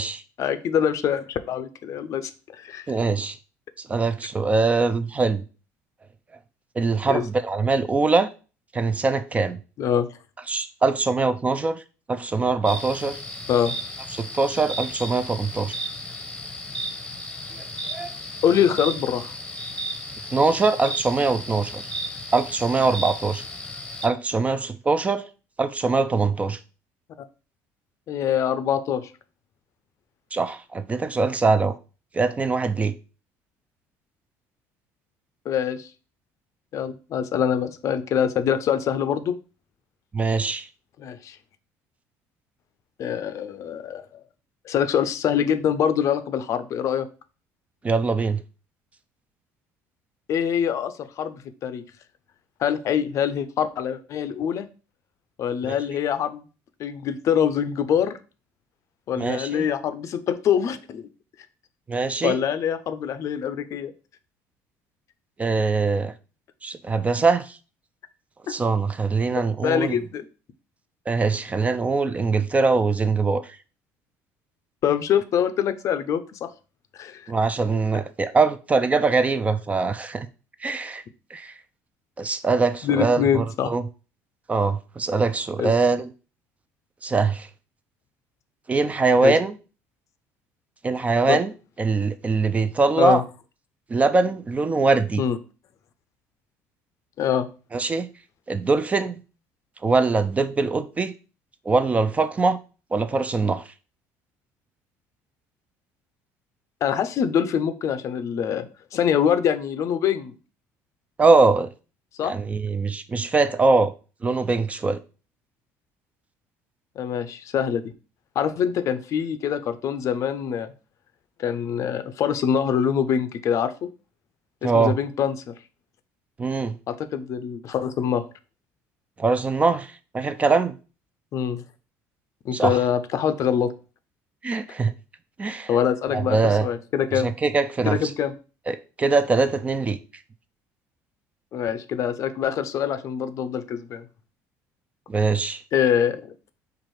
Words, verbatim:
اكيد انا مش مش هعمل كده، يلا اسال. ماشي، أسألك سؤال حلو. الحرب اسال. العالمية الأولى كانت سنة كام؟ اه ألف وتسعمية واتناشر، ألف وتسعمية وأربعتاشر، اه ألف وتسعمية وستاشر، ألف وتسعمية وتمنتاشر. قول لي الخيارات بالراحه. اتناشر، ألف وتسعمية واتناشر، ألف وتسعمية وأربعتاشر، ألف وتسعمية وستاشر، ألف وتسعمية وتمنتاشر. إيه، أربعتاشر. صح، اديتك سؤال سهل اهو، فيها اتنين واحد ليه. ماشي، يلا هسأل انا بقى سؤال كده، هديلك سؤال سهل برضو. ماشي. ماشي. آه، أسألك سؤال سهل جدا برضو له علاقة بالحرب، ايه رأيك؟ يلا بينا. ايه هي أقصر حرب في التاريخ؟ هل هي هل هي الحرب العالمية الأولى، ولا هل ماشي. هي حرب إنجلترا وزنجبار، ولا هل ماشي. هي حرب ستة أكتوبر، ماشي. ولا هل هي حرب الأهلية الأمريكية؟ آه... ش- ده سهل. خلصانة، خلينا سهل نقول. جدا. ماشي، خلينا نقول انجلترا وزنجبار. طب شفت، أنا قلت لك سهل، جاوبت صح. عشان اكتر اجابة غريبة ف اسألك دي سؤال الاتنين صح. برضو. اه، اسألك بس سؤال سهل. ايه بس الحيوان ايه اه الحيوان ال- اللي اه بيطلع لبن لونه وردي؟ مم. اه ماشي. الدولفين، ولا الدب القطبي، ولا الفقمة، ولا فرس النهر؟ انا حاسس الدولفين ممكن عشان ال- ثانية الورد يعني لونه بينك، اه، صح؟ يعني مش مش فات، اه لونه بينك شوية. آه ماشي، سهلة دي. عارف انت كان في كده كرتون زمان، آه، كان آه، فرس النهر لونه بينك كده، عارفه؟ اسمه ذا اه. بينك بانثر. امم اعتقد ال- فرس النهر. فرس النهر، آخر كلام. امم انت صح. بتحاول تغلط. طب انا اسالك بقى اخر أبقى سؤال، كده كام؟ أشككك في كده كام نفسك. كام؟ كده تلاتة اتنين ليك. ماشي، كده هسألك بقى اخر سؤال عشان برضه افضل كسبان. ماشي. آه،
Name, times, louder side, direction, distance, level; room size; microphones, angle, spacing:
voice 1, 0.4-2.9 7.1-7.2 9.8-10.1 13.5-13.8 18.4-19.4 28.1-29.1 35.5-35.9 36.7-39.4 41.0-41.4 43.0-44.0 44.6-47.1 50.3-51.8 52.6-54.7 55.4-56.4 56.8-58.2 59.1-61.1 62.2-63.9 68.5-68.6 69.6-70.2 74.8-76.5 77.0-77.3 82.8-83.7 85.6-85.7 89.2-89.3 91.3-91.4 93.0-93.2 95.2-95.4 97.2-97.5 106.8-108.7 108.9-110.3 112.2-112.3 117.0-117.8 118.4-120.7 121.4-123.9 124.6-125.5 126.9-128.2 131.3-131.6 132.4-133.7 135.7-137.3 137.9-138.3 141.5-144.1 145.7-146.3, left 8 dB, 50° left, 0.5 m, -24 dB
voice 2, 2.9-3.4 3.9-5.4 6.8-8.3 8.7-9.6 10.5-11.8 12.1-13.2 14.1-15.8 17.5-18.1 20.3-21.8 22.3-23.4 24.0-25.2 25.6-26.6 30.3-31.7 32.1-32.9 40.1-40.7 47.8-48.4 55.6-55.8 59.2-59.7 61.9-62.4 65.4-66.1 66.6-67.6 68.5-70.0 71.1-73.6 77.3-80.3 80.6-81.0 81.3-81.5 82.2-83.8 84.5-86.1 87.0-87.5 88.7-89.5 90.8-91.5 91.8-93.2 93.9-95.2 97.7-98.1 98.5-99.2 99.8-101.1 101.7-102.6 102.9-103.6 111.2-111.7 112.2-113.9 114.2-115.0 124.6-125.0 126.4-126.7 129.2-130.8 132.5-132.8 134.4-134.9 135.4-135.7 136.1-136.7 137.1-138.1 138.7-140.0 145.1-145.6, right 4 dB, 20° right, 0.3 m, -22 dB
Night Ambience, 12.6-24.1, equal, 15° left, 0.8 m, -34 dB
4.5 x 2.5 x 4.6 m
cardioid pair, 115°, 7 cm